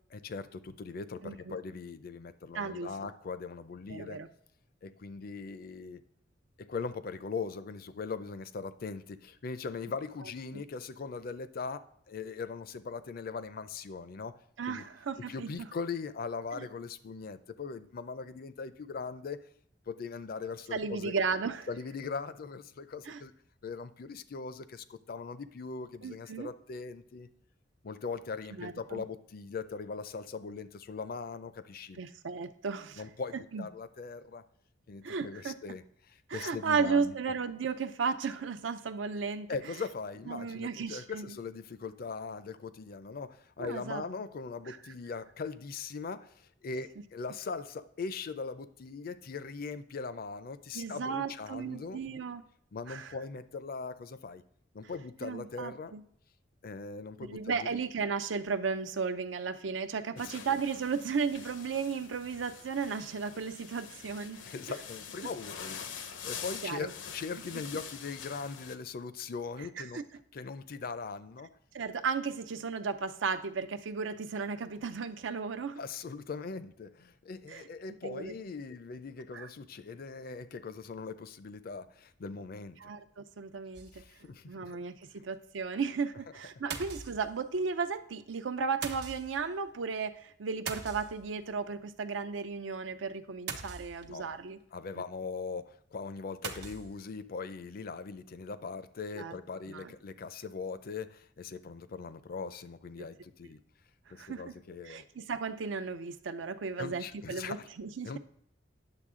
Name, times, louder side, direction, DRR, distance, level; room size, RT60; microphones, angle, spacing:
voice 1, 0.1-4.2 4.8-6.0 6.6-14.4 14.7-14.8 15.2-19.5 19.9-21.1 21.7-23.3 23.6-27.3 27.8-32.0 33.0-34.5 34.9-37.1 39.5-52.0 52.7-54.4 54.7-55.9 56.6-57.7 60.1-60.5 64.4-70.0 70.3-71.6 75.8-82.9 83.9-84.7 94.0-94.4 94.7-103.6 104.1-105.0 106.8-107.7 108.0-108.2, left 4 dB, 50° left, 13 dB, 0.5 m, -40 dB
voice 2, 1.2-1.6 2.5-2.9 3.9-4.3 14.6-15.5 16.6-16.7 20.7-21.7 23.1-23.2 26.0-26.5 28.6-29.0 32.0-33.0 33.5-33.7 35.0-35.6 36.3-39.5 40.3-41.3 43.6-44.0 44.7-44.8 50.7-52.4 52.9-53.1 55.2-56.0 57.2-64.4 66.6-66.9 67.5-67.6 69.9-70.0 71.7-75.8 77.5-77.7 78.0-78.3 79.3-79.5 82.8-84.9 85.2-94.6 99.2-99.4 99.7-99.9 103.0-103.1 104.2-104.5 104.8-108.2, right 5 dB, 80° right, 11 dB, 0.6 m, -35 dB
sound 1, 60.2-68.8, left 7 dB, 80° left, 0.7 m, -45 dB
sound 2, 83.7-84.3 84.7-84.8 85.0-85.1 86.7-87.6 88.8-89.5 90.7-91.5 93.5-94.3 96.4-97.0, right 5 dB, 60° right, 1.0 m, -41 dB
9.9 x 6.8 x 3.7 m, 0.69 s
head